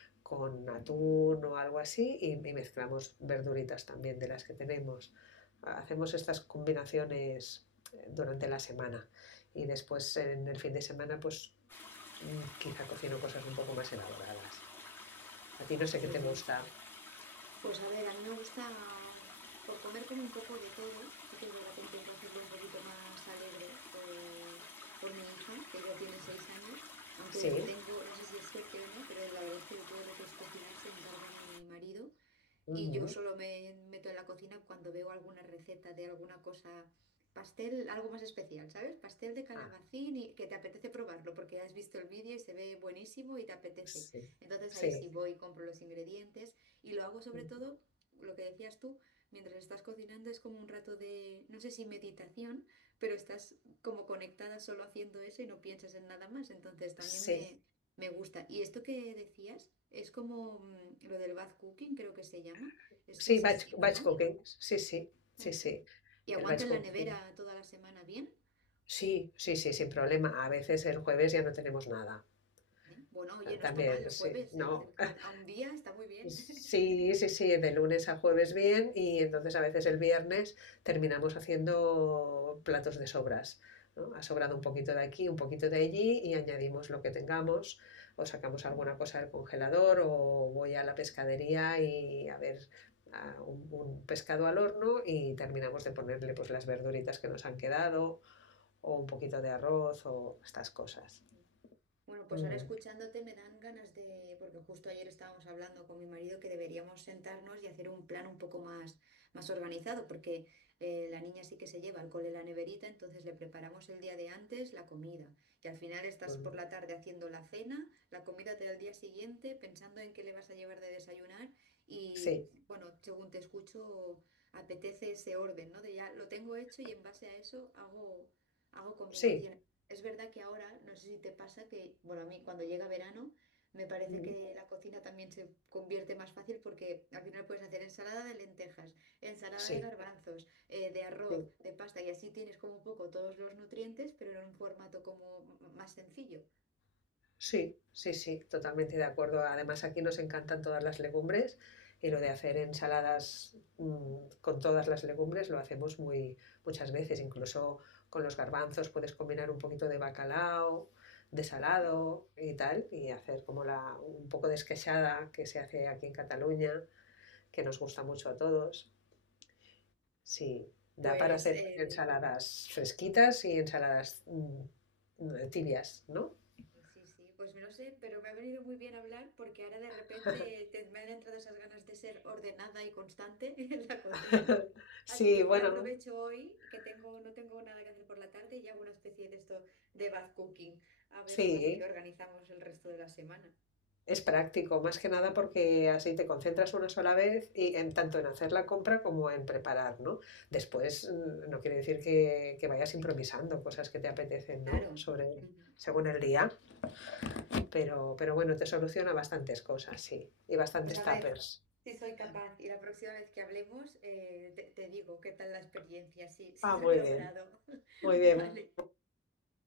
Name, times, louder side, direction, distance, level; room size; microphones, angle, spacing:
voice 1, 0.0-5.0 5.7-7.6 7.9-11.5 12.2-14.6 15.7-16.7 27.4-27.7 32.7-33.1 39.6-39.7 44.1-44.2 44.8-45.0 47.3-47.4 57.0-57.4 63.2-64.3 64.6-65.0 65.4-65.8 66.4-67.1 68.9-72.2 73.6-75.3 76.2-92.8 93.1-98.2 98.8-101.0 102.3-102.6 116.3-116.5 122.3-122.4 129.1-129.4 134.1-134.3 139.6-139.8 141.3-141.4 147.4-147.7 148.0-153.5 153.8-156.3 156.7-157.8 158.1-166.8 167.6-168.8 170.3-170.7 171.0-174.6 175.2-176.3 180.2-180.5 184.1-185.9 191.4-191.8 194.1-204.8 205.1-205.4 205.8-206.6 206.8-211.3 216.6-217.3 218.0-218.8, left 4 dB, 85° left, 0.4 m, -34 dB
sound 1, 11.7-31.6, left 3 dB, 10° left, 0.4 m, -52 dB
voice 2, 15.7-16.4 17.6-19.4 19.7-24.7 25.0-26.8 27.2-32.1 32.7-36.9 37.4-47.8 48.1-57.6 58.0-59.7 59.9-62.8 63.1-63.5 63.9-64.1 65.4-65.7 66.3-68.4 72.9-76.7 101.3-101.4 102.1-115.3 115.6-122.4 122.7-124.2 124.5-128.3 128.7-129.5 129.9-133.4 133.7-146.5 161.7-161.9 171.0-172.0 176.7-184.5 185.1-193.5 204.7-205.1 205.4-205.7 210.8-211.3 211.9-218.6, right 1 dB, 60° right, 0.5 m, -46 dB
2.5 x 2.3 x 2.3 m
head